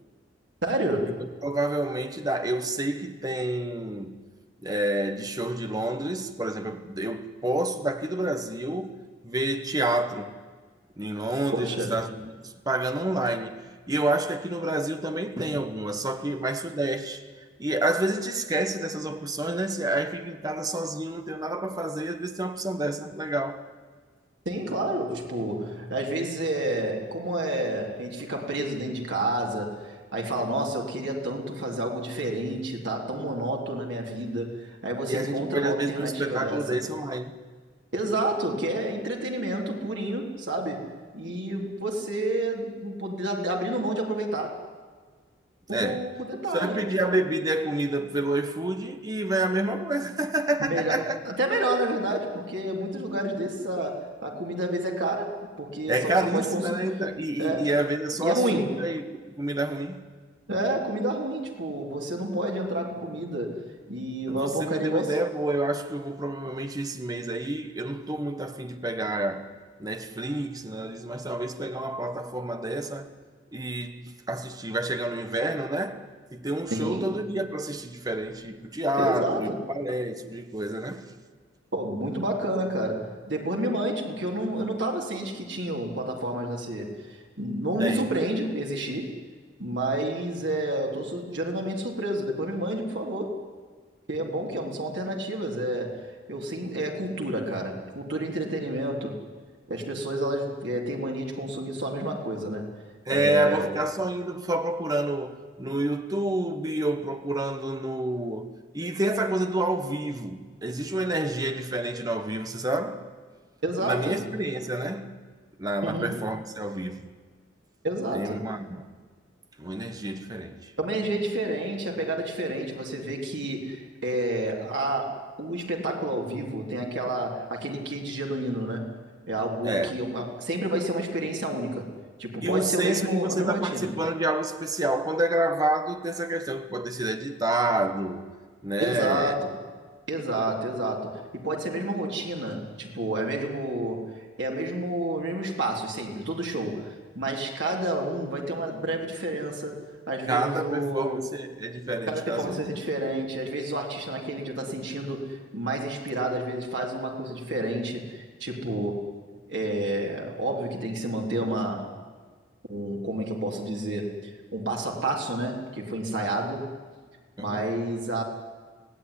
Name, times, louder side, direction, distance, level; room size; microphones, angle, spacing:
voice 1, 0.6-1.2 11.5-12.0 24.5-36.6 37.9-40.9 41.1-44.6 45.7-47.2 50.6-56.9 57.4-57.7 58.2-58.7 60.5-63.6 63.9-65.2 76.7-77.2 79.0-79.6 81.7-89.1 89.6-93.3 94.1-96.0 96.3-99.2 99.7-102.7 103.1-103.7 113.6-114.2 115.8-116.2 117.8-118.4 120.8-128.9 129.3-131.8 132.2-133.9 138.8-139.5 140.1-146.8 147.2-149.8 150.1-151.2 152.1-159.0 159.5-161.9 162.7-164.1 164.5-166.7 167.4-168.2, right 1 dB, 85° right, 3.8 m, -29 dB
voice 2, 1.4-4.3 4.6-10.3 11.0-13.6 13.9-17.2 17.6-23.6 35.1-37.4 45.7-46.1 46.5-51.2 55.9-60.0 64.3-69.5 69.8-73.1 73.5-79.5 79.7-81.1 87.8-88.1 103.1-113.0 113.8-115.2 115.6-117.1 118.1-118.9 119.6-120.7 129.6-130.0 132.4-138.3 138.6-139.3 150.3-152.6 167.4-167.6, right 1 dB, 20° right, 1.3 m, -29 dB
25.5 x 17.0 x 10.0 m
head